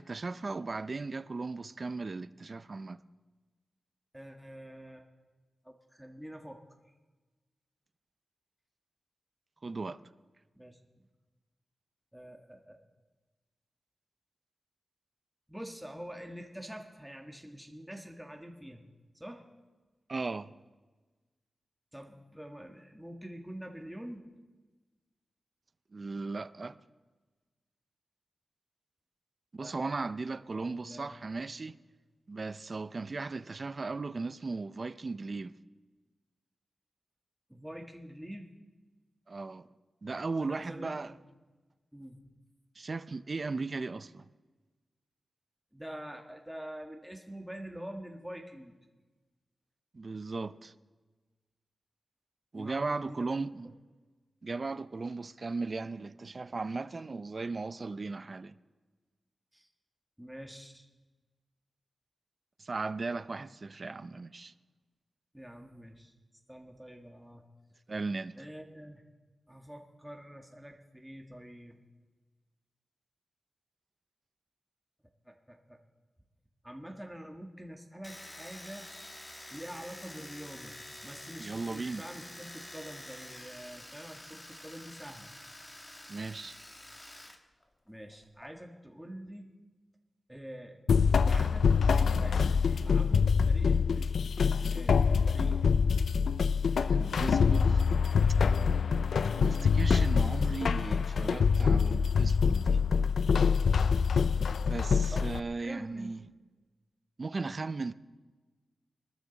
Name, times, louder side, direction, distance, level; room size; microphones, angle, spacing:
voice 1, 0.0-3.0 9.6-10.0 20.1-20.5 25.9-26.8 29.5-31.8 32.3-35.5 39.3-39.7 40.0-41.1 42.8-44.3 49.9-50.7 52.5-53.7 54.4-58.5 62.6-64.5 67.9-68.4 81.4-82.1 86.1-86.6 96.8-97.8 99.4-102.8 104.7-106.2 107.2-107.9, right 3 dB, 40° right, 0.5 m, -37 dB
voice 2, 4.1-5.1 5.6-6.6 10.5-10.8 12.1-12.8 15.5-18.8 19.1-19.4 21.9-24.4 29.6-30.1 30.5-31.4 37.5-38.5 40.4-41.2 41.9-42.3 45.7-48.8 52.5-53.7 59.5-59.7 60.2-60.9 65.3-66.1 66.5-67.4 68.3-69.0 69.5-71.8 75.2-75.8 76.6-78.9 79.5-85.3 87.9-89.5 90.3-90.8 91.3-94.4 94.7-95.8 98.6-98.9 105.1-105.3 105.6-106.1, equal, 5° right, 1.5 m, -46 dB
Domestic sounds home sounds, 78.0-87.4 87.6-88.5, left 1 dB, 20° left, 1.4 m, -48 dB
sound 1, 90.9-105.4, left 5 dB, 90° left, 0.4 m, -25 dB
24.5 x 13.0 x 4.0 m
wide cardioid pair, 140°, 0 cm